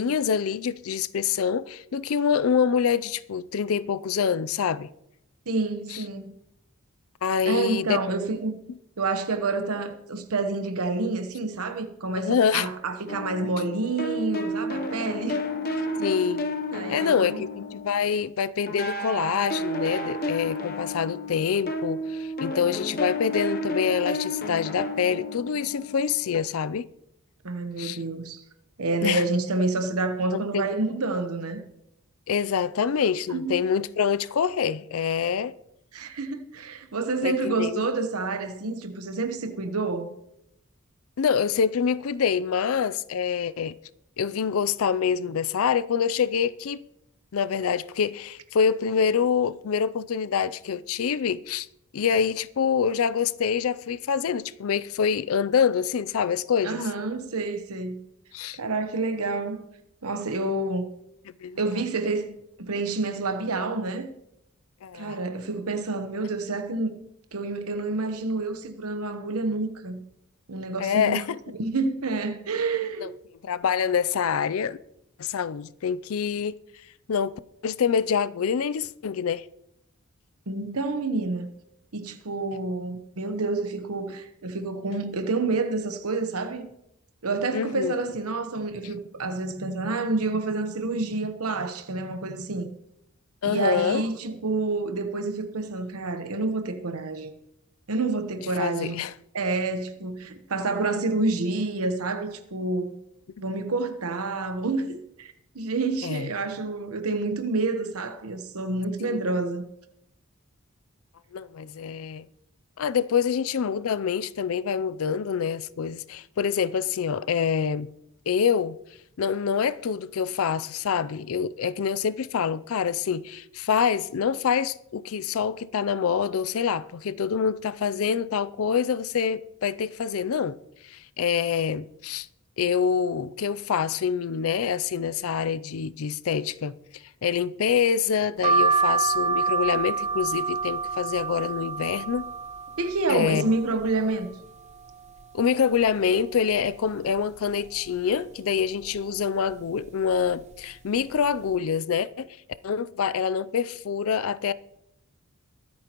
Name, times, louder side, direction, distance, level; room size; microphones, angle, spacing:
voice 1, 0.0-4.9 5.9-6.0 7.2-8.0 12.2-12.7 16.0-16.5 16.9-26.8 27.8-28.0 29.0-29.2 30.3-30.6 30.9-31.0 32.3-35.5 37.2-37.8 41.2-43.8 44.2-46.8 47.3-51.7 51.9-56.8 58.3-58.6 61.4-61.6 64.8-65.2 70.8-71.4 73.0-73.1 73.4-74.8 75.2-76.6 77.1-79.5 87.5-87.9 93.4-94.0 98.6-99.1 106.0-106.3 109.0-109.2 111.3-112.2 112.8-117.9 118.3-118.8 119.2-130.6 130.8-132.3 132.6-142.3 143.1-143.5 145.3-152.3 152.6-154.5, left 7 dB, 70° left, 0.4 m, -26 dB
voice 2, 5.5-6.4 7.5-8.6 9.0-15.4 15.7-15.8 16.7-17.4 27.4-28.4 28.8-31.6 33.3-33.5 35.9-40.1 56.6-58.0 58.5-59.6 60.0-60.9 61.6-64.1 64.9-67.0 67.3-70.0 70.5-71.2 71.5-73.1 80.5-81.5 81.9-86.7 87.2-92.7 93.4-97.3 97.9-99.0 99.3-103.0 103.4-109.6 142.8-144.3, right 3 dB, 85° right, 1.1 m, -28 dB
sound 1, 13.1-18.3 18.7-26.4, left 1 dB, 45° left, 0.8 m, -31 dB
sound 2, 138.4-144.1 144.6-145.3 145.7-145.8 146.0-147.1 147.6-148.0 148.7-149.1 149.8-150.1 150.4-150.6, right 4 dB, 30° right, 1.0 m, -27 dB
23.0 x 8.5 x 3.0 m
head